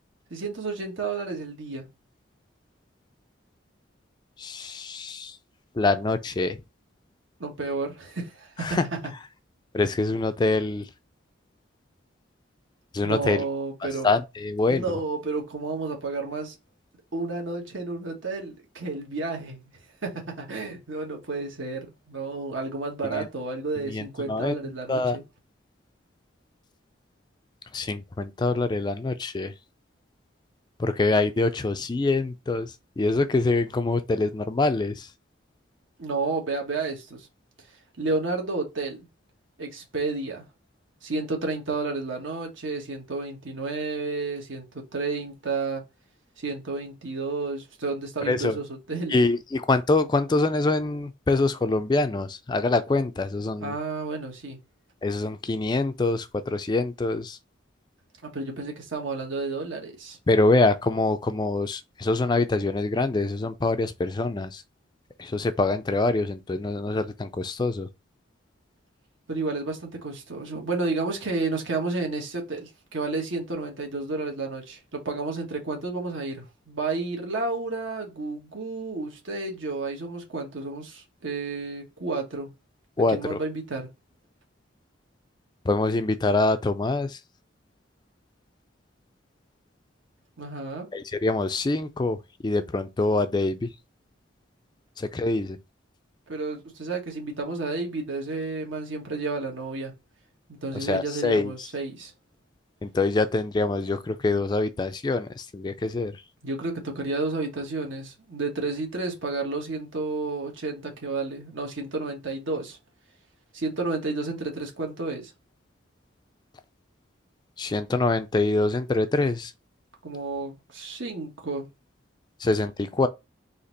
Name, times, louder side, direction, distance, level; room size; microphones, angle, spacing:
voice 1, 0.3-1.9 7.4-8.8 13.0-14.1 14.7-16.6 17.1-19.7 20.0-25.2 36.0-37.3 38.0-39.0 39.6-40.5 41.0-45.8 46.4-49.2 53.6-54.6 58.2-60.2 69.3-82.5 83.1-83.9 90.4-90.9 96.3-99.9 100.5-102.1 106.4-112.8 113.5-115.3 120.0-121.7, right 3 dB, 75° right, 1.5 m, -31 dB
voice 2, 4.4-5.4 5.8-6.6 8.6-8.8 9.7-10.9 12.9-13.4 14.0-14.8 23.1-23.3 23.8-24.5 24.9-25.2 27.7-29.5 30.8-35.1 48.3-48.6 49.1-53.7 55.0-57.4 60.3-64.6 65.2-67.9 83.0-83.4 85.6-87.2 90.9-93.7 95.0-95.6 100.7-101.7 102.8-106.2 117.6-119.5 122.4-123.1, left 3 dB, 20° left, 0.3 m, -25 dB
4.2 x 2.9 x 4.0 m
head